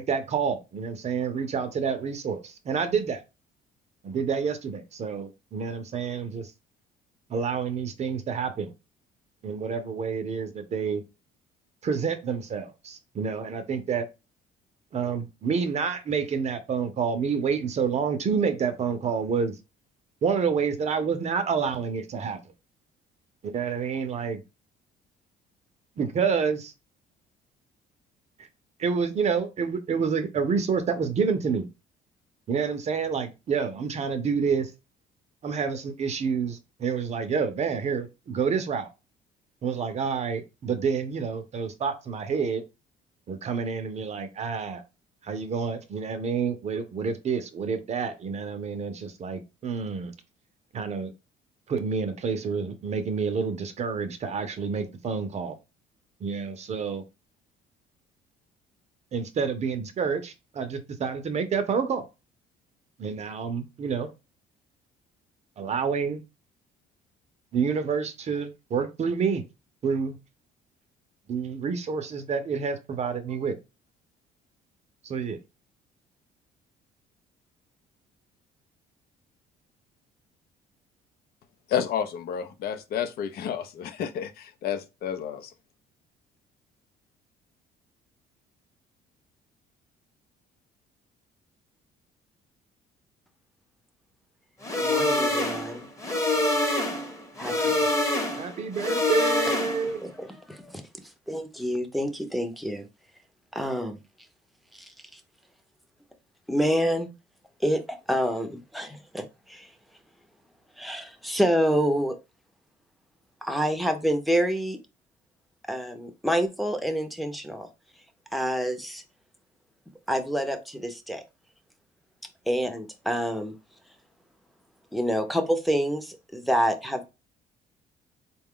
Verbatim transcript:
that call, you know what I'm saying? Reach out to that resource. And I did that. I did that yesterday. So, you know what I'm saying? I'm just allowing these things to happen in whatever way it is that they present themselves, you know? And I think that um, me not making that phone call, me waiting so long to make that phone call was one of the ways that I was not allowing it to happen. You know what I mean? Like, because it was, you know, it, it was a, a resource that was given to me. You know what I'm saying? Like, yo, I'm trying to do this. I'm having some issues. And it was like, yo, man, here, go this route. It was like, all right. But then, you know, those thoughts in my head were coming in and be like, ah, how you going? You know what I mean? What, what if this? What if that? You know what I mean? It's just like, hmm, kind of putting me in a place where it was making me a little discouraged to actually make the phone call. You know, so instead of being discouraged, I just decided to make that phone call. And now I'm, you know, allowing the universe to work through me, through the resources that it has provided me with. So, yeah. That's awesome, bro. That's that's freaking awesome. that's that's awesome. Thank you, thank you, thank you. Um, man, it, um, so I have been very um, mindful and intentional as I've led up to this day. And, um, you know, a couple things that have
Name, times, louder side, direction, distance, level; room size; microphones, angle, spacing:
voice 1, 0.0-3.2 4.0-6.5 7.3-8.7 9.4-11.0 11.8-14.1 14.9-19.6 20.2-22.4 23.4-24.4 26.0-26.7 28.4-28.5 28.8-31.7 32.5-34.7 35.4-38.9 39.6-42.6 43.3-44.8 45.2-50.1 50.7-51.1 51.7-55.6 56.2-57.0 59.1-62.1 63.0-64.1 65.6-66.2 67.5-69.4 69.8-70.2 71.3-73.6 75.0-75.4 98.4-100.0, right 6 dB, 40° right, 0.6 m, -28 dB
voice 2, 81.7-85.5, left 8 dB, 65° left, 0.6 m, -30 dB
sound 1, 94.6-100.0, left 1 dB, 20° left, 1.0 m, -26 dB
voice 3, 94.8-95.9 97.4-98.1 100.0-100.8 101.3-102.9 103.5-104.0 104.7-105.2 106.5-107.1 107.6-109.7 110.8-112.2 113.4-114.8 115.7-117.7 118.3-119.0 120.1-121.2 122.5-123.5 124.9-127.1, equal, ahead, 0.6 m, -28 dB
4.1 x 2.3 x 3.6 m
cardioid pair, 110°, 17 cm